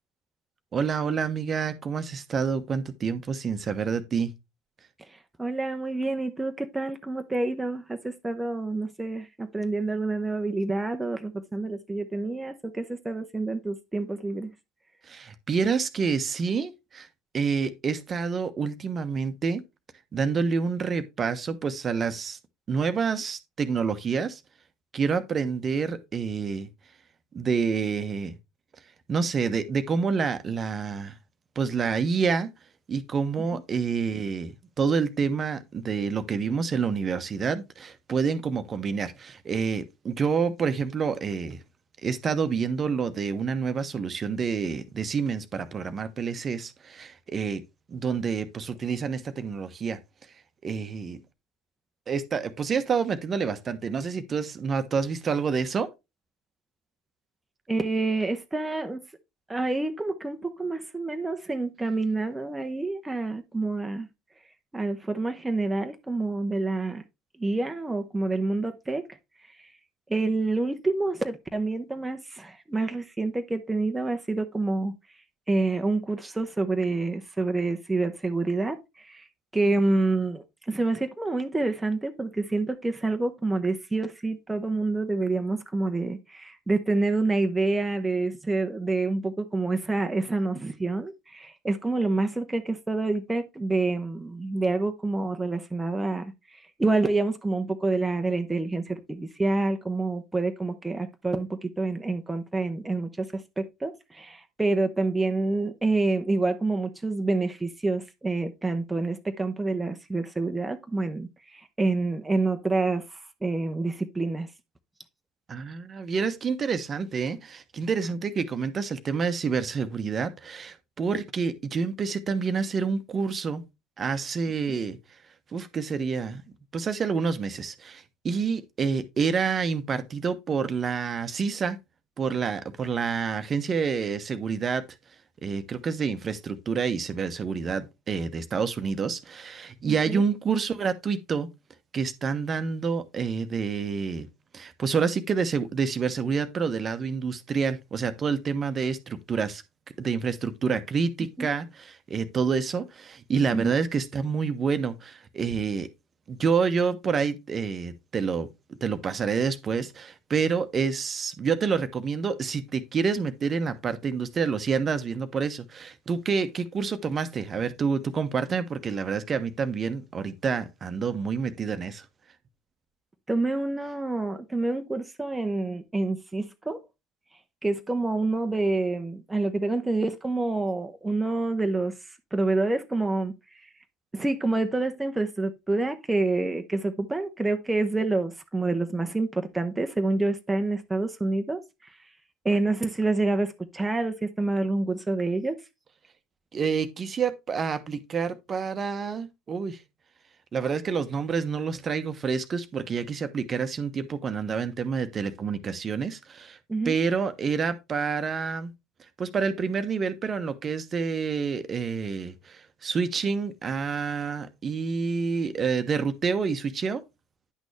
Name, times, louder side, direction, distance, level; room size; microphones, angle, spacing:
voice 1, 0.7-4.3 15.0-17.1 17.3-19.6 20.1-22.4 22.7-24.4 24.9-26.7 27.3-28.4 29.1-31.2 31.5-32.5 32.9-41.6 42.0-47.6 47.9-50.0 50.6-51.2 52.1-55.9 115.5-123.6 124.0-125.2 125.5-126.4 126.7-131.8 132.2-134.8 135.4-141.5 141.9-144.3 144.5-149.6 150.0-155.9 156.3-158.5 158.8-172.0 196.5-199.8 200.5-206.6 206.8-208.7 209.2-217.0, right 5 dB, 35° right, 1.1 m, -28 dB
voice 2, 5.1-14.5 57.7-59.0 59.5-64.1 64.7-67.0 67.4-69.0 69.5-69.7 70.1-75.0 75.5-79.3 79.5-114.5 124.7-124.8 139.9-140.2 151.4-151.5 153.5-153.7 173.3-176.8 177.6-181.9 182.3-183.7 184.1-192.0 192.4-195.6 206.7-207.0, right 2 dB, 15° right, 0.9 m, -27 dB
10.0 x 6.2 x 3.2 m
figure-of-eight pair, 60°, 0 cm